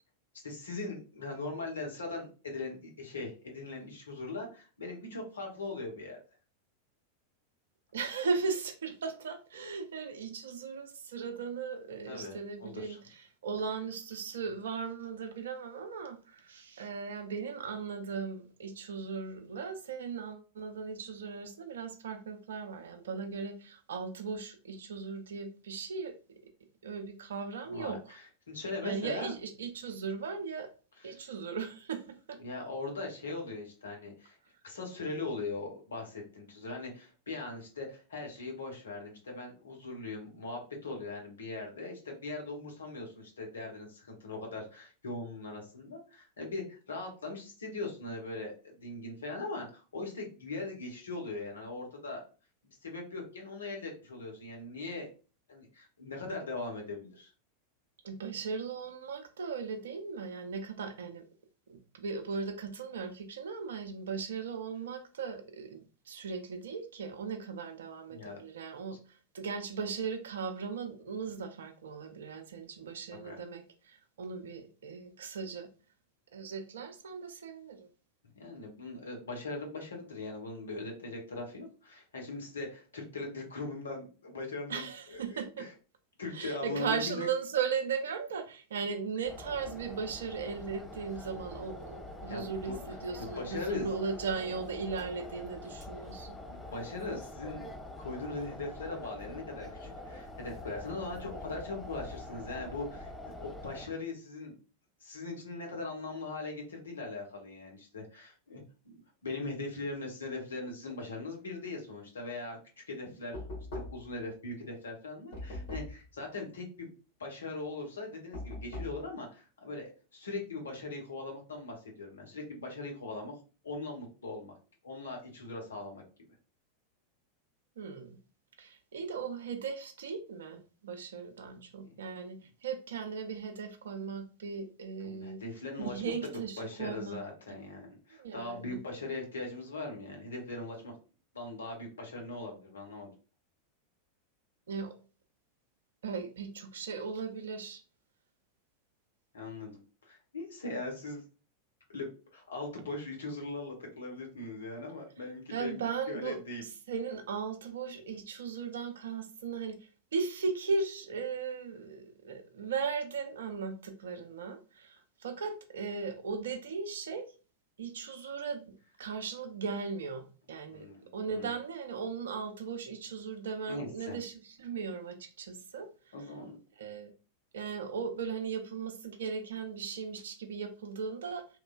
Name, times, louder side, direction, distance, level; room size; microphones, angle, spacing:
voice 1, 0.4-6.2 12.1-13.0 27.7-29.3 32.4-34.4 34.6-52.2 52.8-55.1 55.5-57.3 68.1-68.4 73.1-73.4 78.3-85.7 86.2-87.3 92.3-92.8 93.2-93.9 96.5-97.7 98.0-104.5 105.0-108.9 109.2-112.6 112.9-113.5 113.7-116.9 117.2-123.3 123.6-124.5 124.8-126.0 131.8-131.9 135.0-140.9 141.3-143.1 149.3-151.2 151.9-156.6 170.7-171.5 173.7-174.2 176.1-176.6, left 2 dB, 70° left, 0.9 m, -40 dB
voice 2, 7.9-26.1 26.8-28.2 28.8-30.7 31.0-32.4 58.0-61.2 61.7-75.7 76.3-77.9 84.7-85.7 86.3-96.4 127.8-128.2 128.6-135.4 135.8-137.2 138.2-138.8 144.7-145.0 146.0-147.8 155.5-167.3 167.8-176.1 176.8-177.1 177.5-181.5, right 5 dB, 65° right, 0.5 m, -37 dB
sound 1, 89.2-103.9, left 1 dB, 10° left, 0.4 m, -45 dB
Knock, 113.3-114.2 115.3-116.1 118.3-119.1, left 1 dB, 50° left, 1.5 m, -40 dB
3.1 x 2.2 x 2.3 m
figure-of-eight pair, 90°, 0 cm